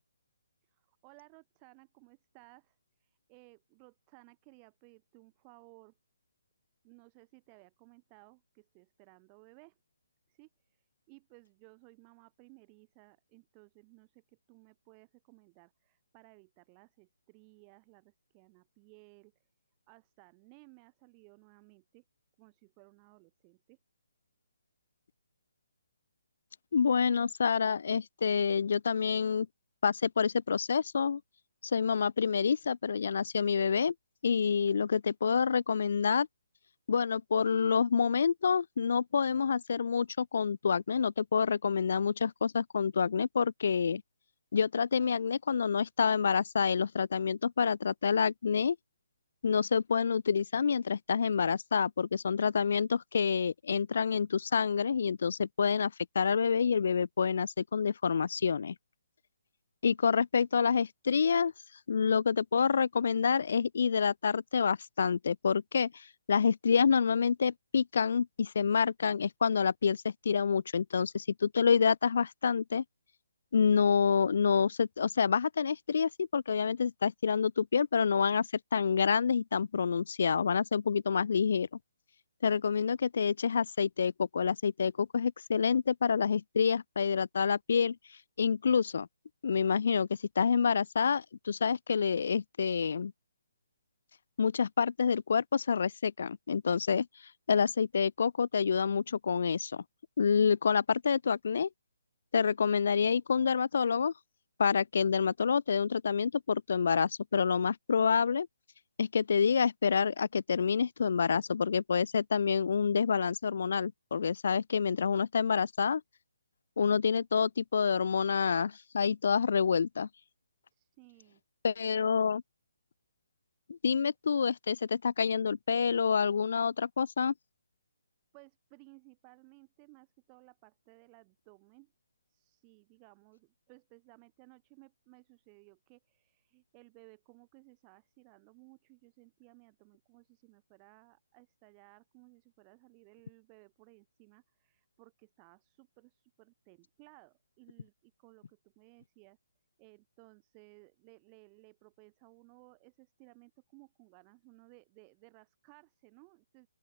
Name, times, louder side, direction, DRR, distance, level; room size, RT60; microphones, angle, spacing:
voice 1, 0.6-6.0 6.8-9.8 10.3-19.3 19.9-22.0 22.4-23.8 120.7-121.4 128.3-131.9 132.3-149.4 149.8-156.7, right 39 dB, 25° right, 6.2 m, -59 dB
voice 2, 26.7-29.5 29.8-31.2 31.6-33.9 34.2-36.3 36.9-44.0 44.5-48.8 49.4-58.7 59.8-61.5 61.9-72.8 73.5-81.7 82.4-88.0 88.4-89.1 89.4-93.1 94.4-97.1 97.5-99.8 100.2-101.7 102.3-104.1 104.6-108.5 109.0-116.0 116.8-120.1 121.6-122.4 123.7-127.3, left 6 dB, 55° left, 0.5 m, -28 dB
open air
figure-of-eight pair, 140°, 0 cm